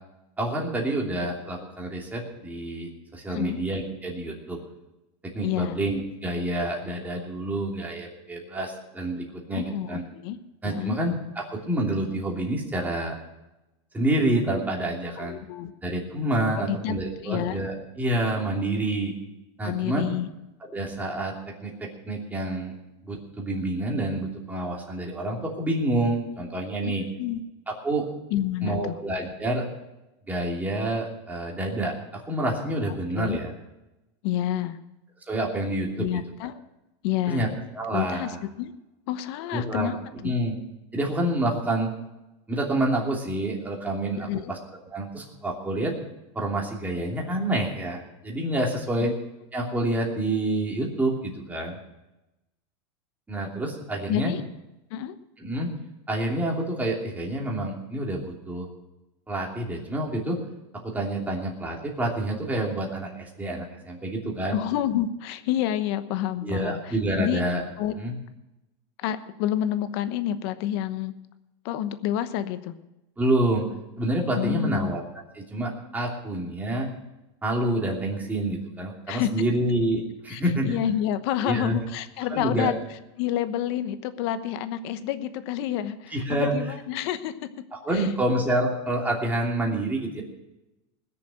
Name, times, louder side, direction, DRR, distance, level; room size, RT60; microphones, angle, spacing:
voice 1, 0.4-4.6 5.2-10.0 10.6-13.1 13.9-15.4 15.8-19.1 19.6-20.1 20.7-22.7 23.0-27.0 27.7-28.1 28.6-29.6 30.3-33.5 35.3-36.2 37.3-37.5 37.7-38.4 39.5-39.9 40.2-40.5 40.9-41.9 42.5-44.6 44.9-45.9 46.3-49.1 49.5-51.8 53.3-54.3 55.4-55.7 56.1-58.7 59.3-60.4 60.8-64.5 66.4-67.6 68.0-68.1 73.2-73.7 74.0-75.0 75.3-76.9 77.4-80.8 81.4-81.8 82.3-82.7 86.1-86.5 87.8-90.2, right 1 dB, 10° right, -1 dB, 3.0 m, -28 dB
voice 2, 3.3-3.6 5.4-5.8 9.5-10.4 10.6-11.0 15.2-15.7 16.5-16.9 17.2-17.6 19.6-20.3 26.8-27.4 28.3-29.0 33.2-33.4 34.2-34.8 36.0-36.5 37.0-37.4 37.9-38.7 39.1-40.0 40.2-40.3 44.3-44.5 49.0-49.1 54.1-54.4 54.9-55.1 64.5-67.4 67.8-67.9 69.0-71.1 71.6-72.7 74.3-74.9 79.1-79.3 80.3-82.8 83.2-87.5 87.9-88.1 88.5-88.6, left 11 dB, 60° left, 12 dB, 1.0 m, -29 dB
20.0 x 6.9 x 6.4 m, 0.96 s
supercardioid pair, 135°, 15 cm